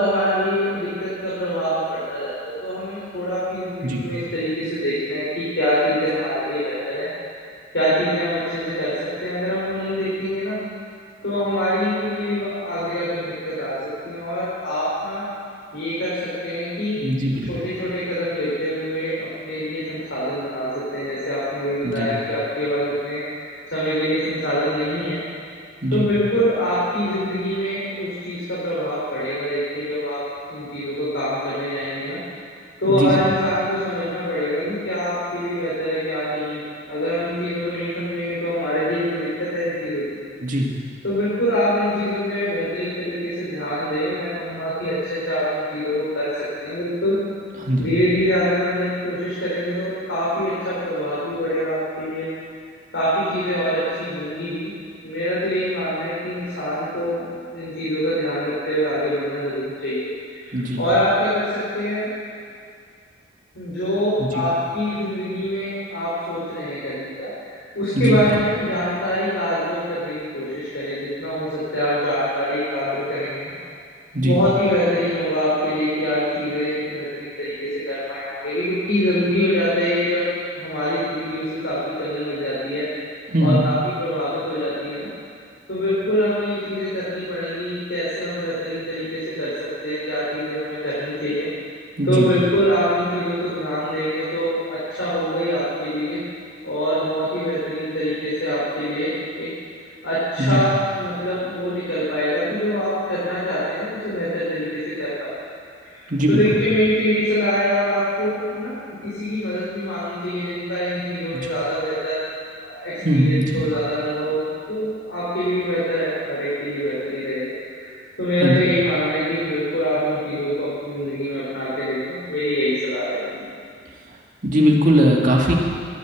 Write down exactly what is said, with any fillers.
हमारा भी दिक्कत का प्रभाव पड़ता है। तो हमें थोड़ा भी जी। इस तरीके से देखना है कि क्या चीज़ें हमारे लिए बेहतर है, क्या चीज़ें हम अच्छे से कर सकते हैं। अगर हम नहीं देखेंगे ना, तो हमारी भी आगे जाके दिक्कत आ सकती है। और आप ना ये कर सकते हैं कि जी, बिल्कुल। छोटे-छोटे कदम लेते हुए अपने लिए संसाधन बना सकते हैं। जैसे आपने अभी बताया जी। कि आपके पास उतने समय के लिए संसाधन नहीं है, तो जी। बिल्कुल आपकी ज़िंदगी में उस चीज़ का प्रभाव पड़ेगा। देखिए, जब आप इन चीज़ों को काम करने जाएँगे ना, तो जी, हर जी। इंसान को समझना पड़ेगा कि क्या आपके लिए बेहतर है, क्या नहीं। अगर हम इन चीज़ों को नहीं समझेंगे, तो हमारे लिए तो दिक्कत है चीज़ों की। जी। तो बिल्कुल आप इन चीज़ों पे बेहतरीन तरीके से ध्यान दें। मैं कहूँगा कि अच्छे से आप इन चीज़ों को कर सकते हैं। बिल्कुल, हाँ जी। धीरे-धीरे आगे बढ़ने की कोशिश करेंगे, तो काफ़ी अच्छा प्रभाव भी पड़ेगा आपके लिए, काफ़ी चीज़ें और अच्छी होंगी भी। मेरा तो यही मानना है कि इंसान को इन चीज़ों का ध्यान रखते हुए आगे बढ़ना ज़रूर चाहिए। जी। और आप क्या कर सकते हैं, जो जी। आपकी ज़िंदगी में आप सोच रहे हैं करने का, उसके जी। बारे में जानकारी गाथार करने की कोशिश करें। जितना हो सकता है आप जानकारी गाथार करेंगे, जी। बहुत ही बेहतरीन होगा आपके लिए कि आप चीज़ें बेहतरीन तरीके से कर पाएँगे। क्योंकि ज़रूरी हो जाता है, ये जब हमारी ज़िंदगी उससे काफ़ी चलने लग जाती है हुँ, और हुँ। काफ़ी प्रभावित हो जाती है ना, तो बिल्कुल हमें ये चीज़ें करनी पड़ेंगी। कैसे हम बेहतरीन तरीके से कर सकते हैं, क्या चीज़ें हमें करनी चाहिए। तो जी। बिल्कुल आप इन चीज़ों को ध्यान देंगे, तो अच्छा होगा ही आपके लिए, और बहुत ही बेहतरीन तरीके से आपके लिए एक अच्छा जी। मतलब वो निकल पाएगा कि जो आप करना चाहते हैं, उसे बेहतर तरीके से कर पाएँ। जी, तो बिल्कुल। देखिए, मेरी तो यही सलाह है, और आपको ना किसी की मदद भी माँगनी चाहिए, जिनका इन चीज़ों में जी। ज़्यादा बेहतर हुँ, हुँ। एक्सपीरियंस हो, ज़्यादा अनुभव हो, तो आपके लिए बेहतर है, हर एक के लिए बेहतर ही रहेगा। तो मेरा हाँ तो जी। यही मानना है कि बिल्कुल आप इन चीज़ों को अपनी ज़िंदगी में अपना के देखें। मेरी यही सलाह रहेगी। जी, बिल्कुल, काफ़ी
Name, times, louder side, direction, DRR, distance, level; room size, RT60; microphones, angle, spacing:
voice 1, 0.0-7.1 7.4-8.9 9.2-10.6 11.2-13.7 14.0-15.3 15.7-17.0 17.5-20.7 20.9-25.2 25.9-30.2 30.5-32.2 32.8-40.0 41.0-46.3 46.6-47.2 47.8-52.3 52.9-54.7 55.0-60.1 60.3-62.1 63.5-73.5 74.2-77.5 77.9-80.2 80.6-82.9 83.4-85.1 85.7-91.5 92.0-96.2 96.6-99.5 100.0-105.3 105.8-112.2 112.6-123.5, equal, 80° left, -9 dB, 3.9 m, -24 dB
voice 2, 17.0-17.6 21.8-22.1 25.8-26.1 32.9-33.2 40.4-40.7 47.6-47.9 60.5-60.8 64.2-64.4 67.9-68.3 74.1-74.4 83.3-83.7 92.0-92.3 100.4-100.6 106.1-106.4 113.0-113.6 118.4-118.7 124.4-125.5, equal, 45° right, -1 dB, 1.9 m, -19 dB
11.5 x 9.3 x 8.2 m, 2.2 s
head